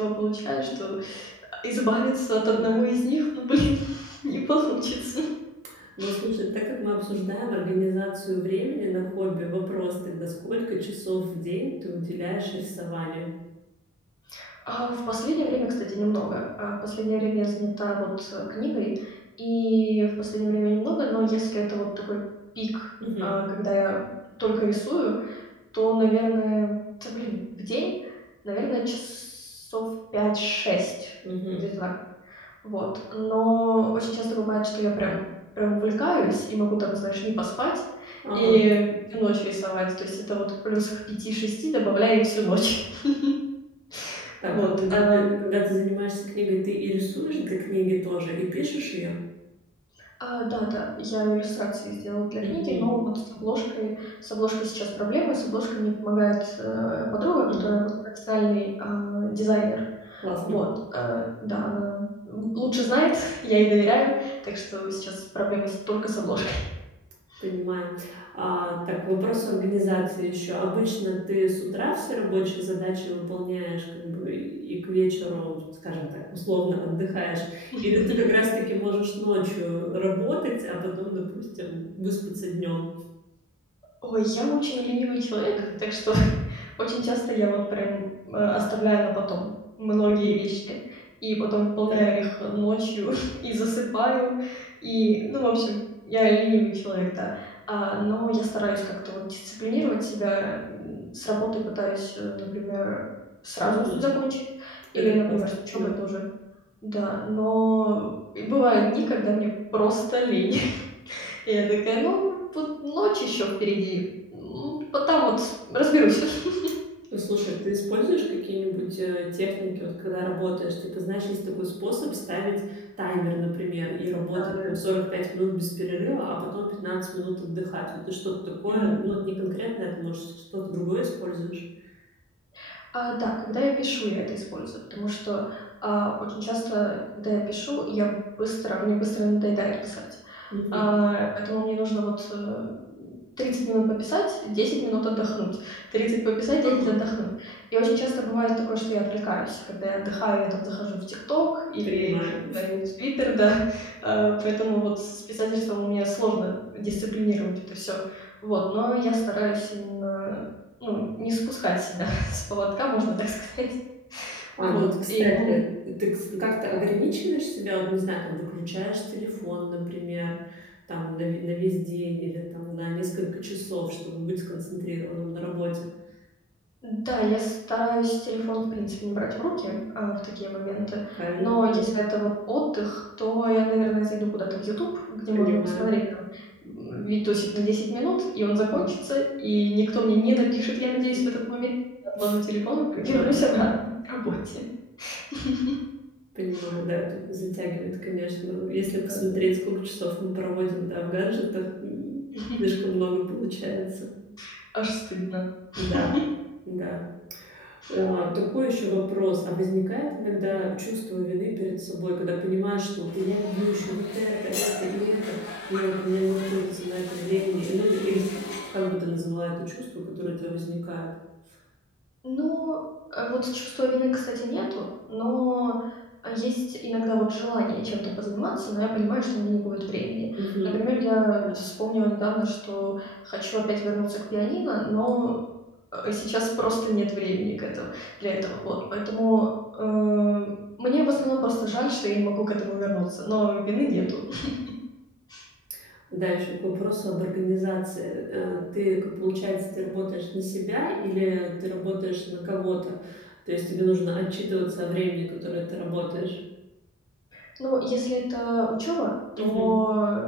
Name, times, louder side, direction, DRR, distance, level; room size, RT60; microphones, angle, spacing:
voice 1, 0.0-1.3 1.6-5.3 6.0-6.2 14.3-22.2 22.6-22.9 23.2-24.1 24.4-25.5 25.7-28.2 28.4-29.8 30.1-31.1 31.5-31.9 32.2-35.2 35.6-43.3 43.9-45.3 50.0-57.9 58.3-66.7 67.3-67.4 77.7-77.8 84.0-85.5 85.9-89.5 89.8-95.8 96.1-103.0 103.4-106.2 106.8-114.0 114.3-116.7 124.3-124.7 128.7-128.9 132.5-143.1 143.4-160.4 160.8-163.7 164.1-165.6 176.8-191.7 192.2-193.7 194.0-194.6 195.0-195.8 196.5-196.6 199.1-199.4 202.3-202.6 204.4-205.5 205.7-206.2 207.8-207.9 222.2-222.8 223.1-230.3 230.6-235.4 235.9-239.5 239.8-240.5 240.8-244.0 244.3-244.7 245.3-245.4 257.3-260.2, right 1 dB, 20° left, -3 dB, 0.8 m, -26 dB
voice 2, 5.7-13.3 23.0-23.3 31.2-31.7 35.0-35.2 38.2-38.6 44.4-49.2 52.4-52.9 57.3-57.7 60.2-60.6 67.4-82.8 85.6-85.7 90.0-90.4 91.9-92.1 103.6-104.0 104.9-105.4 105.7-105.9 117.1-131.6 140.5-140.9 146.6-146.9 151.9-152.6 156.8-157.0 164.6-165.6 166.0-175.9 181.2-181.9 185.3-186.2 188.7-188.8 190.9-191.4 192.2-192.3 193.1-193.3 196.3-202.2 202.6-204.1 205.8-206.1 206.7-207.0 207.3-218.3 218.7-221.1 230.4-230.8 231.4-231.6 243.8-244.1 245.7-256.4 259.4-259.7, equal, 40° right, -3 dB, 1.0 m, -28 dB
sound 1, 213.1-218.9, left 4 dB, 55° left, 0.3 m, -37 dB
3.1 x 2.5 x 4.1 m, 0.93 s
head